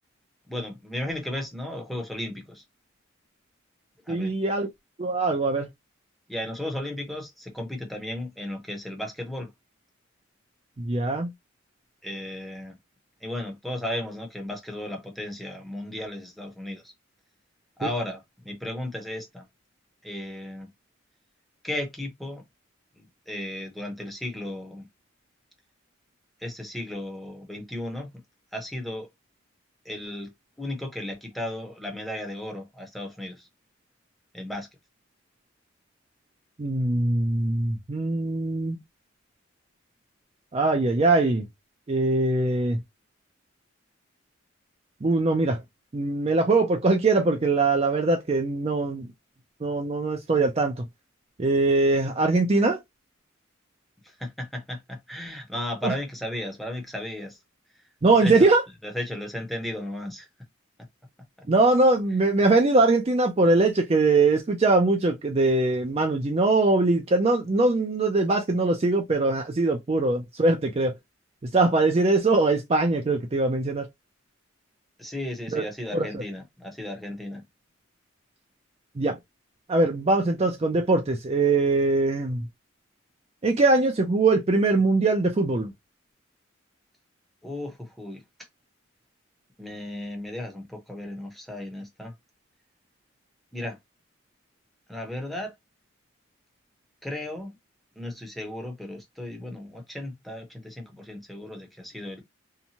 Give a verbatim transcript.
Bueno, me imagino que ves, ¿no? Juegos Olímpicos. A ver, Y algo, algo, a ver, ya en los Juegos Olímpicos se compite también en lo que es el básquetbol. ya, Eh, y bueno, todos sabemos, ¿no? Que en básquetbol la potencia mundial es Estados Unidos. sí. Ahora, mi pregunta es esta. Eh, ¿Qué equipo eh, durante el siglo, este siglo veintiuno, ha sido el único que le ha quitado la medalla de oro a Estados Unidos en básquet? Mm, mm, ay, ay, ay. Eh, uh, no, mira, me la juego por cualquiera porque la, la verdad que no, no, no, no estoy al tanto. Eh, Argentina, No, para mí que sabías, para mí que sabías. no, ¿en Has hecho, serio? has hecho, les he entendido nomás. No, no, me, me ha venido a Argentina por el hecho que escuchaba mucho que de Manu Ginóbili, ta- no, no, no de básquet no lo sigo, pero ha sido puro suerte, creo. Estaba para decir eso o España, creo que te iba a mencionar. Sí, sí, sí, Pero, ha sido por eso. Argentina, ha sido Argentina. Ya. A ver, vamos entonces con deportes. Eh, ¿en qué año se jugó el primer mundial de fútbol? Uf, uf, uy. Me, me dejas un poco a ver en offside en esta. Mira, la verdad, creo, no estoy seguro, pero estoy, bueno, ochenta, ochenta y cinco por ciento seguro de que ha sido el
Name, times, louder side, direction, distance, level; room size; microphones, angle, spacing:
voice 1, 0.5-2.6 4.1-4.3 6.3-9.5 12.0-12.8 13.2-16.9 17.8-19.5 20.0-20.7 21.6-22.4 23.0-24.9 26.4-28.1 28.5-29.1 29.8-30.3 30.6-33.5 34.3-34.7 54.0-57.4 58.1-58.5 58.8-60.3 62.1-62.2 75.0-77.4 87.4-88.2 89.6-92.1 93.5-93.8 94.9-95.5 97.0-97.6 98.0-102.2, left 1 dB, ahead, 0.7 m, -35 dB
voice 2, 4.1-4.7 5.0-5.7 10.8-11.3 36.6-38.8 40.5-41.5 41.9-42.8 45.0-45.6 45.9-49.1 49.6-50.9 51.4-52.8 55.8-55.9 58.0-58.6 61.5-70.9 71.5-73.9 75.5-75.6 75.9-76.2 79.0-79.2 79.7-82.5 83.4-85.7, right 2 dB, 30° right, 0.4 m, -22 dB
2.8 x 2.2 x 2.7 m
head